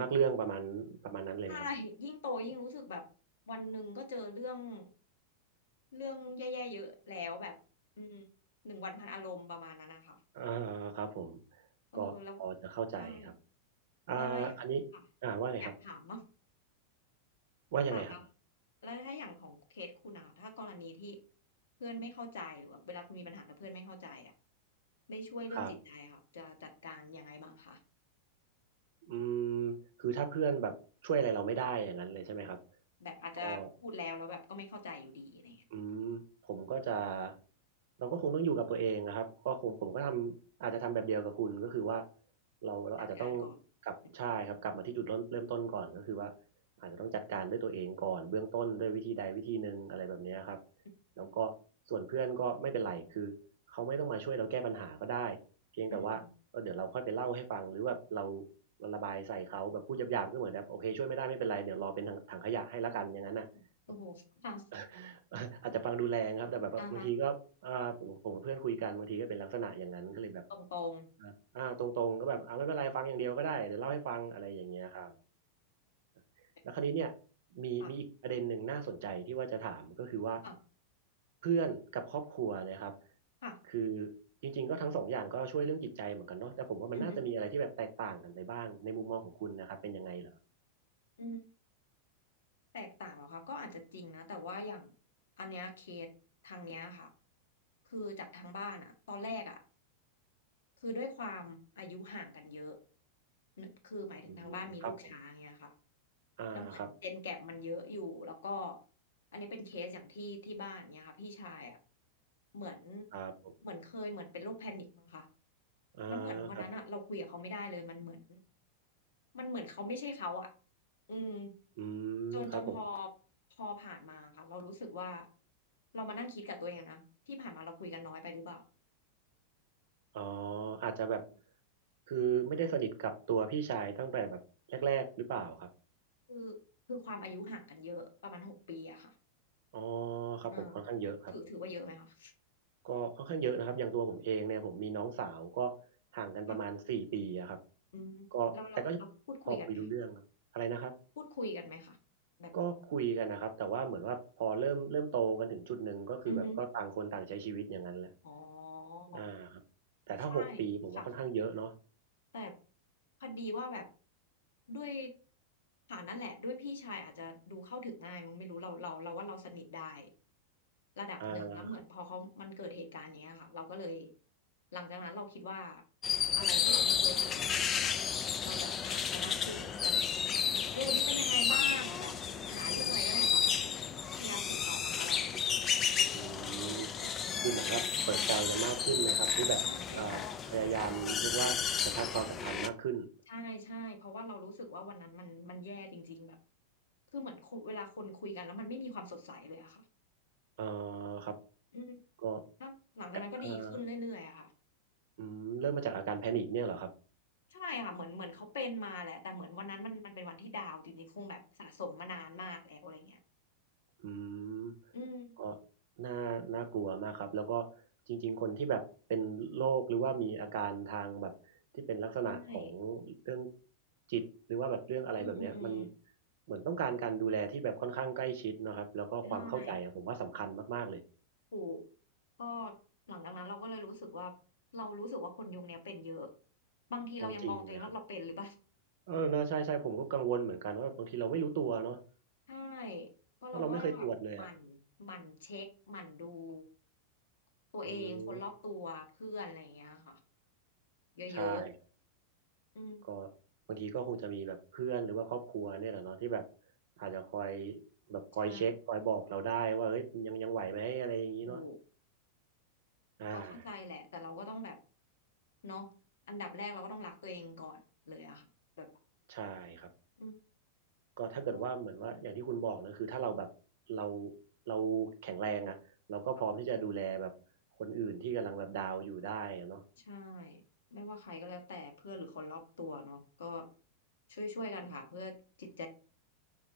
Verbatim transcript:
เรื่องประมาณประมาณนั้นเลยไหมใช่ครับยิ่งโตยิ่งรู้สึกแบบวันหนึ่งก็เจอเรื่องเรื่องแย่ๆเยอะแล้วแบบอืมหนึ่งวันพันอารมณ์ประมาณนั้นนะคะอ่าครับผมเออก็แล้วพอจะเข้าใจใช่ครับอ่าแล้วแล้วอย่างอันนี้ค่ะอ่าว่าไงอยากครับถามบ้างว่ายังไงครับ ถามครับแล้วถ้าอย่างของเคสคุณอะถ้ากรณีที่เพื่อนไม่เข้าใจหรือว่าเวลาคุณมีปัญหากับเพื่อนไม่เข้าใจอะไม่ช่วยเรื่องจิตใจค่ะจะจัดการยังไงบ้างคะอืมคือถ้าเพื่อนแบบช่วยอะไรเราไม่ได้อย่างนั้นเลยใช่ไหมครับแบบอาจจะก็พูดแล้วแล้วแบบก็ไม่เข้าใจอยู่ดีอะไรเงี้ยอืมผมก็จะเราก็คงต้องอยู่กับตัวเองนะครับก็คงผมก็ทำอาจจะทำแบบเดียวกับคุณก็คือว่าเราเราจัอาจจะต้องดการก่อนกลับใช่ครับกลับมาที่จุดเริ่มเริ่มต้นก่อนก็คือว่าอาจจะต้องจัดการด้วยตัวเองก่อนเบื้องต้นด้วยวิธีใดวิธีหนึ่งอะไรแบบเนี้ยครับแล้วก็ส่วนเพื่อนก็ไม่เป็นไรคือเขาไม่ต้องมาช่วยเราแก้ปัญหาก็ได้เพียงแต่ว่าอืมเออเดี๋ยวเราค่อยไปเล่าให้ฟังหรือว่าเราเราระบายใส่เขาแบบพูดหยาบๆก็เหมือนแบบโอเคช่วยไม่ได้ไม่เป็นไรเดี๋ยวรอเป็นถังถังขยะให้แล้วกันอย่างนั้นน่ะ โอ้โฮค่ะอาจจะฟังดูแรงครับแต่แบบว่าอะฮะบางทีก็อ่าผมผมกับเพื่อนคุยกันบางทีก็เป็นลักษณะอย่างนั้นก็เลยแบบตรงๆอาอาตรงๆก็แบบอาไม่เป็นไรฟังอย่างเดียวก็ได้เดี๋ยวเล่าให้ฟังอะไรอย่างเงี้ยครับแล้วคราวนี้เนี่ยมีค่ะมีอีกประเด็นหนึ่งน่าสนใจที่ว่าจะถามก็คือว่าค่ะเพื่อนกับครอบครัวเนี่ยครับค่ะคือจริงๆก็ทั้งสองอย่างก็ช่วยเรื่องจิตใจเหมือนกันเนาะแต่ผมว่ามันอือฮึน่าจะมีอะไรที่แบบแตกต่างกันไปบ้างในมุมมองของคุณนะครับเป็นยังไงเหรออืม แตกต่างเหรอคะก็อาจจะจริงนะแต่ว่าอย่างอันเนี้ยเคสทางเนี้ยค่ะคือจากทางบ้านอะตอนแรกอะคือด้วยความอายุห่างกันเยอะนคือหมายถึงทางอืมบ้านมีลูกช้าครับผมอย่างเงี้ยค่ะอาแล้วเหมือน ครับ Gen Gap มันเยอะอยู่แล้วก็อันนี้เป็นเคสอย่างที่ที่บ้านเงี้ยค่ะพี่ชายอะเหมือนครับผมเหมือนเคยเหมือนเป็นโรค Panic มั้งคะอาแล้วเหมือนวันนั้นครับน่ะเราคุยกับเขาไม่ได้เลยมันเหมือนมันเหมือนเขาไม่ใช่เขาอะอืม อืมจนครับผมจนพอพอผ่านมาค่ะเรารู้สึกว่าเรามานั่งคิดกับตัวเองอะนะที่ผ่านมาเราคุยกันน้อยไปหรือเปล่าอ๋ออาจจะแบบคือไม่ได้สนิทกับตัวพี่ชายตั้งแต่แบบแรกๆหรือเปล่าครับคือคือความอายุห่างกันเยอะประมาณหกปีอะค่ะอ๋อครับผมเออค่อนข้างเยอะครับถือถือว่าเยอะไหมคะก็ค่อนข้างเยอะนะครับอย่างตัวผมเองเนี่ยผมมีน้องสาวก็ห่างกันประมาณค่ะสี่ปีอะครับอืมก็แล้วเราแต่ก็เราพูดพอคุยรู้คุยกันไหมคะเรื่องครับอะไรนะครับพูดคุยกันไหมคะแบบก็คุยกันนะครับแต่ว่าเหมือนว่าพอเริ่มเริ่มโตกันถึงจุดหนึ่งก็คืออือฮึแบบก็ต่างคนต่างใช้ชีวิตอย่างงั้นแหละอ๋ออาครับแต่ถ้าใช่หกปีผมว่าค่อนข้างค่ะ เยอะเนาะแต่พอดีว่าแบบด้วยค่ะนั่นแหละด้วยพี่ชายอาจจะดูเข้าถึงง่ายมั้งไม่รู้เราเราเราว่าเราสนิทได้ระดับหนึ่งแล้วเหมือานพอเขามันเกิดเหตุการณ์เนี้ยค่ะเราก็เลยหลังจากนั้นเราคิดว่าอะไรที่เราไม่เคยถามเราแบบมานั่งคุยกันแบบเออเป็นยังไงบ้างหาเรื่องอะไรก็ได้ค่ะพยายามติดต่อมาตลอดอืมคือเหมือนว่าเปิดใจกันมากขึ้นนะครับที่แบบอ่าพยายามเรียกว่ากระชับความสัมพันธ์มากขึ้นใช่ๆเพราะว่าเรารู้สึกว่าวันนั้นมันมันแย่จริงๆแบบคือเหมือนคเวลาคนคุยกันแล้วมันไม่มีความสดใสเลยอะค่ะ เอ่อครับอืมก็แล้วหลังจากนั้นก็ดีเอ่อขึ้นเรื่อยๆอะค่ะอืมเริ่มมาจากอาการ panic เนี่ยเหรอครับใช่ค่ะเหมือนเหมือนเขาเป็นมาแหละแต่เหมือนวันนั้นมันมันเป็นวันที่ดาวน์จริงๆคงแบบสะสมมานานมากแล้วอะไรเงี้ยอืมอืมก็น่าน่ากลัวมากครับแล้วก็จริงๆคนที่แบบเป็นโรคหรือว่ามีอาการทางแบบที่เป็นลักษณะใช่ของเรื่องจิตหรือว่าแบบเรื่องอะไรอืแบบเนี้ยมันมๆๆเหมือนต้องการการดูแลที่แบบค่อนข้างใกล้ชิดเนาะครับแล้วก็ความเข้าใช่ใจอะผมว่าสำคัญมากๆเลยถูกก็หลังจากนั้นเราก็เลยรู้สึกว่าเรารู้สึกว่าคนยุคเนี้ยเป็นเยอะบางทีเรายังมองตัวเองว่าเราเป็นหรือเปล่าเออเนาะใช่ๆผมก็กังวลเหมือนกันว่าบางทีเราไม่รู้ตัวเนาะใช่ก็เราว่าเพราะเราไม่เคยตรวจเลยอะหมั่นหมั่นเช็กหมั่นดูตัวอืเองคนรอบมตัวเพื่อนอะไรอย่างเงี้ยค่ะใช่เยอะๆอืม ก็บางทีก็คงจะมีแบบเพื่อนหรือว่าครอบครัวเนี่ยแหละเนาะที่แบบอาจจะคอยแบบคอยเช็กใช่คอยบอกเราได้ว่าเฮ้ยยังยังไหวไหมอะไรอย่างงี้เนาะถูกอาก็เข้าใจแหละแต่เราก็ต้องแบบเนาะอันดับแรกเราก็ต้องรักตัวเองก่อนเลยอะค่ะแบบใช่ครับอืมก็ถ้าเกิดว่าเหมือนว่าอย่างที่คุณบอกนะคือถ้าเราแบบเราเราแข็งแรงอะเราก็พร้อมที่จะดูแลแบบคนอื่นที่กำลังแบบดาวน์อยู่ได้อะเนาะใช่ไม่ว่าใครก็แล้วแต่เพื่อนหรือคนรอบตัวเนาะก็ช่วยๆกันค่ะเพื่อจิตใจ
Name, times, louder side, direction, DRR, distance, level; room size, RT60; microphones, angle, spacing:
voice 1, 0.0-1.6 10.3-11.6 11.9-12.1 12.4-13.3 14.1-14.8 15.2-15.7 17.7-18.1 25.5-25.7 29.0-30.7 31.0-32.6 33.4-33.7 35.7-37.4 38.0-40.3 40.6-42.0 42.6-43.5 43.8-46.3 46.8-50.6 51.2-51.5 51.9-53.3 53.7-55.4 55.7-56.2 56.5-58.4 58.8-63.5 64.7-67.3 67.6-70.4 71.2-75.1 76.6-77.1 77.5-80.4 81.4-82.9 83.7-84.1 84.4-90.3 104.3-104.9 106.4-106.9 113.1-113.3 116.0-116.6 121.8-122.8 130.1-131.2 132.1-134.4 134.7-135.7 139.7-141.3 142.8-145.7 146.1-147.6 148.3-148.5 148.8-149.0 149.5-150.2 150.5-150.9 152.5-158.1 159.1-159.6 160.1-161.7 171.2-171.7 186.1-186.9 187.4-189.6 189.9-190.2 190.5-191.6 191.8-193.1 200.6-201.3 202.2-202.4 203.4-203.8 205.2-206.9 214.0-214.7 215.4-215.5 216.0-217.7 218.1-218.8 219.1-221.3 221.7-223.5 224.1-224.2 224.5-225.9 226.5-231.0 237.2-237.8 239.1-242.0 243.5-244.5 247.9-248.4 251.3-251.7 253.1-253.3 253.7-256.4 257.0-257.8 258.1-261.6 263.2-263.6 269.3-269.9 271.2-273.5 273.9-274.3 274.7-275.8 276.1-277.3 277.8-279.8, right 7 dB, 55° right, 7 dB, 0.7 m, -36 dB
voice 2, 1.5-3.0 3.5-4.9 5.9-7.6 8.0-8.3 8.6-10.2 11.9-12.4 13.0-13.3 14.1-14.6 15.6-16.2 17.9-18.2 18.8-21.2 21.8-24.3 25.1-27.8 33.0-35.6 43.1-43.5 51.2-51.3 55.9-56.3 63.9-64.6 66.8-67.1 70.5-71.1 75.1-75.2 77.0-77.1 77.8-77.9 80.4-80.6 83.4-83.6 86.9-87.2 91.2-91.4 92.7-94.9 95.4-96.1 96.4-97.1 97.9-99.6 100.8-102.8 103.6-105.7 106.5-108.8 109.3-111.8 112.5-113.1 113.6-115.3 116.1-118.4 119.3-120.5 121.1-121.5 122.3-123.1 123.6-125.3 125.9-128.6 136.3-136.6 136.9-139.1 140.5-140.8 141.3-142.3 146.5-146.6 147.9-148.3 148.5-149.9 151.2-152.0 152.4-152.5 156.3-156.6 158.2-159.2 160.3-160.6 160.9-161.1 162.3-162.6 163.2-163.9 164.7-165.1 165.9-170.1 171.0-174.1 174.7-175.8 176.3-177.5 178.4-180.0 180.7-182.1 182.5-183.6 184.2-185.3 187.0-187.1 189.6-190.2 193.3-196.4 197.1-199.8 201.7-202.0 202.6-204.5 207.5-213.2 214.9-215.3 222.3-222.7 225.2-225.9 229.2-229.8 231.5-231.8 232.4-232.8 233.1-234.4 234.7-236.3 236.9-238.6 242.5-243.1 243.4-244.1 244.3-246.7 247.7-250.2 251.2-251.7 252.7-253.1 258.4-258.7 261.4-261.8 263.3-264.8 265.6-265.9 266.3-267.8 268.1-268.4 268.8-268.9 270.2-270.4 271.5-271.6 272.1-272.2 280.0-280.6 280.9-283.7 284.3-285.9, left 2 dB, 65° left, 7 dB, 0.9 m, -43 dB
sound 1, 176.0-192.7, left 7 dB, 25° left, 0.4 m, -32 dB
5.1 x 2.4 x 4.0 m, 0.37 s
figure-of-eight pair, 90°, 0 cm